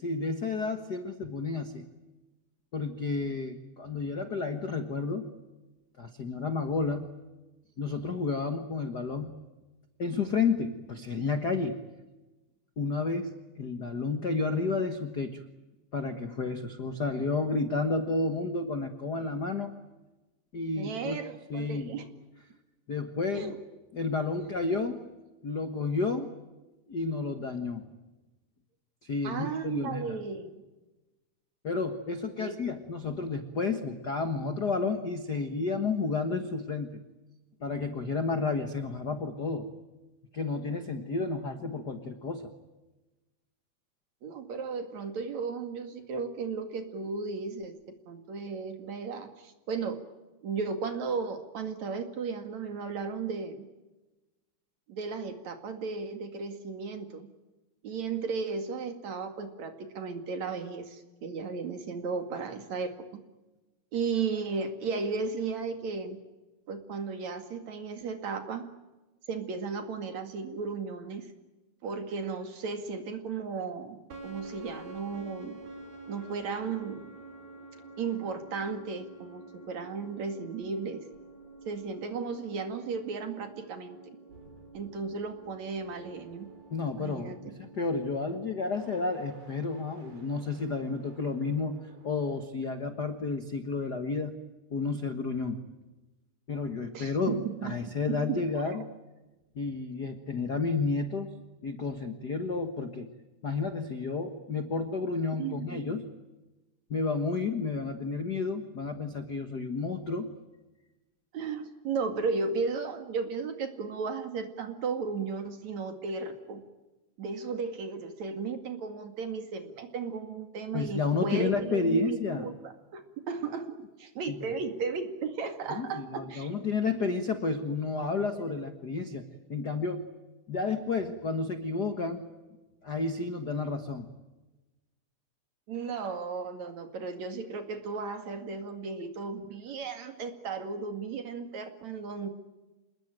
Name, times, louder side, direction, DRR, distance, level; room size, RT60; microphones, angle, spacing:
voice 1, 0.0-1.8 2.7-5.3 6.0-7.1 7.8-9.3 10.0-11.8 12.8-15.4 15.9-19.7 20.5-21.2 21.5-21.9 22.9-23.5 23.9-25.0 25.4-26.3 26.9-27.8 29.0-30.2 31.6-37.0 37.6-39.7 40.3-42.5 86.7-91.8 92.0-94.3 94.7-95.6 96.5-98.9 99.5-101.3 101.6-103.1 103.4-106.1 106.9-110.3 120.7-122.5 124.3-124.5 125.7-129.2 129.5-130.1 130.5-132.2 132.8-134.1, left 4 dB, 75° left, 8 dB, 0.9 m, -31 dB
voice 2, 20.8-22.1 23.3-23.6 29.2-30.6 32.4-32.6 44.2-47.8 48.1-50.0 50.4-53.6 54.9-57.3 57.8-63.2 63.9-66.2 66.7-68.7 69.3-71.3 71.8-75.6 76.1-77.2 78.0-81.0 81.6-84.0 84.7-86.5 87.0-87.5 96.9-97.7 98.1-98.4 98.7-98.8 102.0-102.1 105.4-105.9 111.3-116.6 117.2-126.5 127.0-127.1 128.4-128.5 135.7-142.3, right 5 dB, 50° right, 7 dB, 3.2 m, -35 dB
sound 1, 74.1-92.4, right 2 dB, 85° right, 5.8 m, -49 dB
27.0 x 21.0 x 9.1 m, 1.1 s
omnidirectional pair, 4.3 m